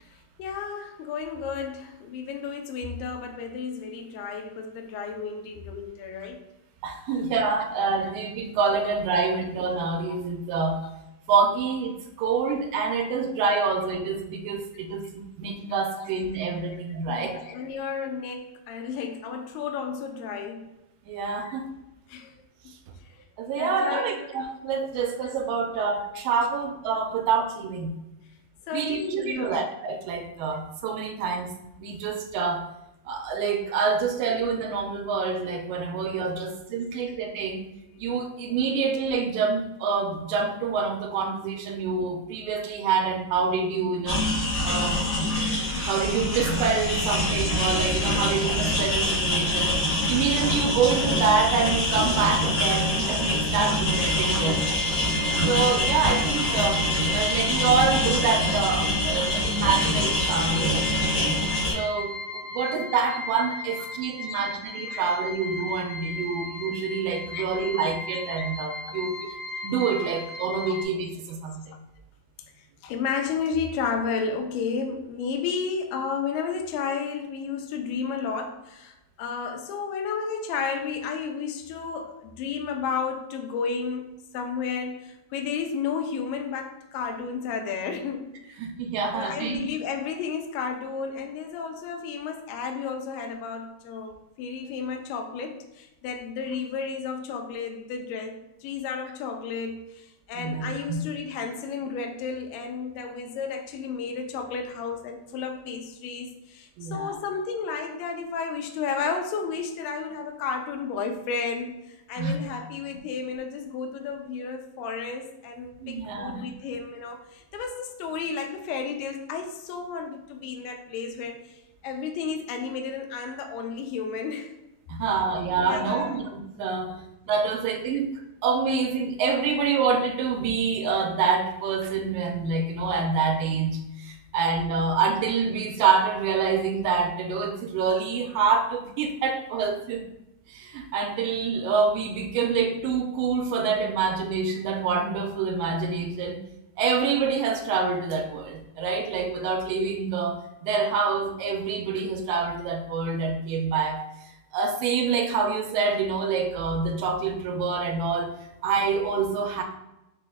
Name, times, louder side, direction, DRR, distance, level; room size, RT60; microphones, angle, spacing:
voice 1, 0.1-6.4 7.1-7.2 8.0-8.1 8.8-8.9 10.1-10.2 10.8-10.9 13.2-13.3 16.0-16.1 16.3-16.8 17.1-20.6 21.4-21.6 22.1-22.3 22.7-22.8 23.5-24.3 25.2-25.4 26.1-26.2 28.7-29.6 35.8-35.9 36.4-36.6 38.4-38.9 59.3-59.4 60.1-60.5 62.5-62.6 63.9-64.4 64.9-65.0 67.3-67.4 70.7-70.8 72.8-88.3 89.1-124.5 125.6-126.3 126.9-127.0, left 5 dB, 85° left, 4 dB, 2.0 m, -32 dB
voice 2, 6.8-10.8 11.3-17.4 21.1-21.7 23.4-27.9 28.7-31.5 31.8-32.7 33.1-37.7 38.0-44.3 44.6-45.1 45.8-54.6 55.4-56.9 57.1-60.8 61.7-62.1 62.5-69.2 69.6-71.6 88.6-89.7 100.4-101.0 106.8-107.2 112.2-112.4 115.8-116.4 124.9-127.0 127.3-128.1 128.4-140.0 140.6-146.5 146.8-154.0 154.5-158.3 158.6-159.6, right 5 dB, 85° right, 5 dB, 2.5 m, -26 dB
sound 1, 44.1-61.7, left 1 dB, 55° left, 1.3 m, -25 dB
sound 2, 53.9-70.8, left 2 dB, 60° right, 2.0 m, -36 dB
6.0 x 2.2 x 3.4 m, 0.92 s
omnidirectional pair, 4.5 m